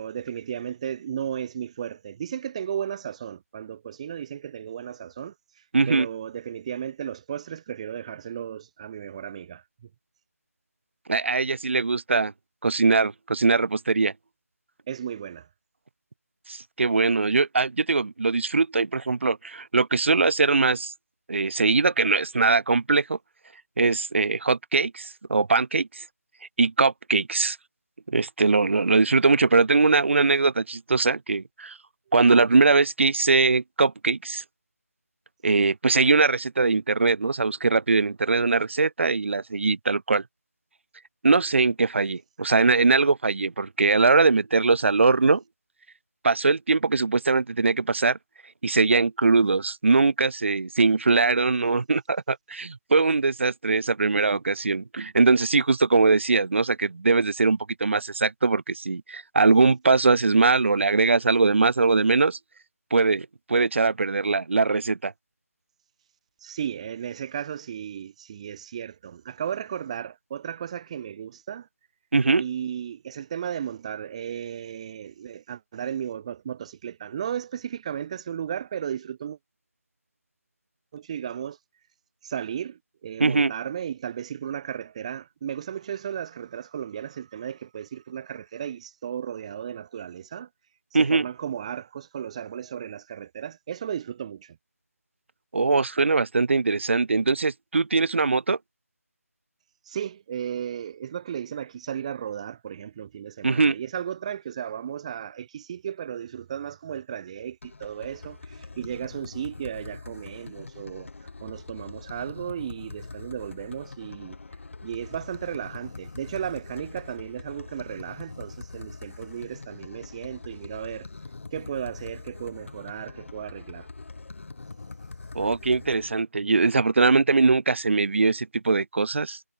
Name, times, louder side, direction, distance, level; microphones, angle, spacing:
voice 1, 0.0-5.3 5.9-9.6 14.9-15.5 66.4-71.7 72.4-79.4 80.9-81.6 82.2-90.5 90.9-94.6 99.9-114.4 114.8-121.1 121.5-123.9, right 9 dB, 25° right, 4.7 m, -34 dB
voice 2, 5.7-6.1 11.1-12.3 12.6-14.1 16.5-20.9 21.3-23.2 23.8-26.0 26.6-27.6 28.1-31.8 32.1-34.4 35.4-40.2 41.2-45.4 46.2-48.2 48.6-62.4 62.9-65.1 72.1-72.4 83.2-83.5 90.9-91.2 95.5-98.6 103.4-103.8 125.3-129.4, right 4 dB, 50° right, 1.1 m, -21 dB
sound 1, 107.6-126.1, left 3 dB, 50° left, 2.5 m, -42 dB
figure-of-eight pair, 160°, 9 cm